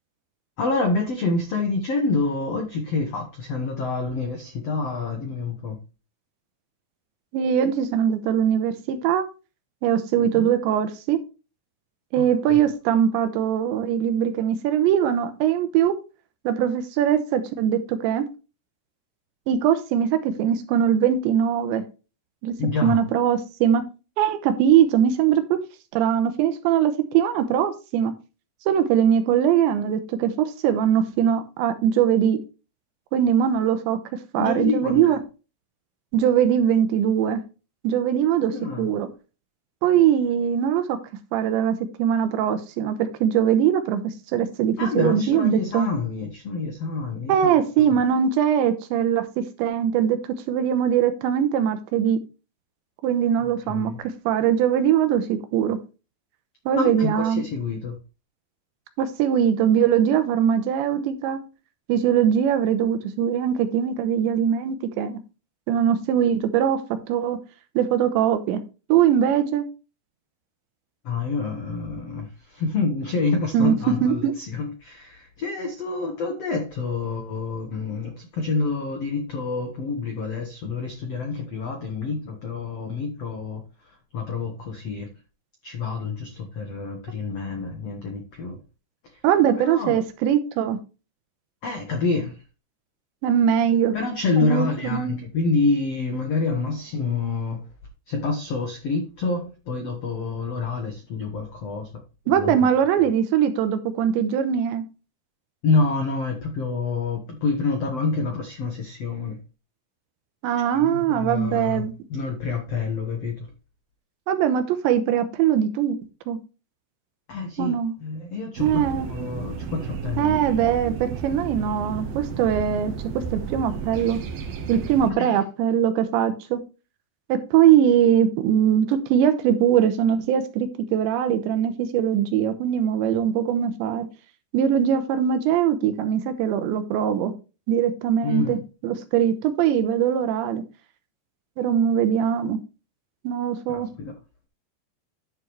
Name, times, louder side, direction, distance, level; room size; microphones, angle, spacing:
voice 1, 0.6-5.8 10.2-10.5 12.2-12.6 22.6-23.0 34.4-35.2 38.5-38.9 44.8-48.0 53.7-54.0 56.7-58.0 71.0-83.6 84.1-85.1 85.6-88.6 89.1-89.2 89.5-90.0 91.6-92.4 93.9-97.6 98.1-102.5 105.6-109.4 110.8-113.5 117.3-117.7 118.0-120.3 125.2-125.4 138.2-138.6 143.7-144.1, left 4 dB, 75° left, 1.4 m, -27 dB
voice 2, 7.3-9.2 9.8-11.2 12.1-15.9 16.4-18.3 19.5-21.8 22.4-22.5 22.8-23.8 24.2-25.6 25.9-28.1 28.7-32.4 33.1-34.0 34.3-35.2 36.1-37.4 37.8-39.1 39.8-41.0 41.3-45.9 47.3-50.2 50.5-52.2 53.0-55.8 56.7-57.4 59.0-61.4 61.9-65.2 65.7-66.8 67.1-67.4 67.8-68.6 68.9-69.6 73.5-74.3 89.2-90.8 93.2-93.9 94.4-95.1 102.3-104.9 110.4-111.9 114.3-116.0 116.3-116.4 117.6-117.9 118.6-119.1 120.2-124.2 124.7-126.6 127.3-134.1 134.5-137.3 137.7-140.6 141.6-142.6 143.2-143.9, right 9 dB, 80° right, 3.2 m, -21 dB
sound 1, 118.6-125.1, right 6 dB, 65° right, 2.6 m, -33 dB
11.5 x 6.8 x 3.2 m
omnidirectional pair, 5.3 m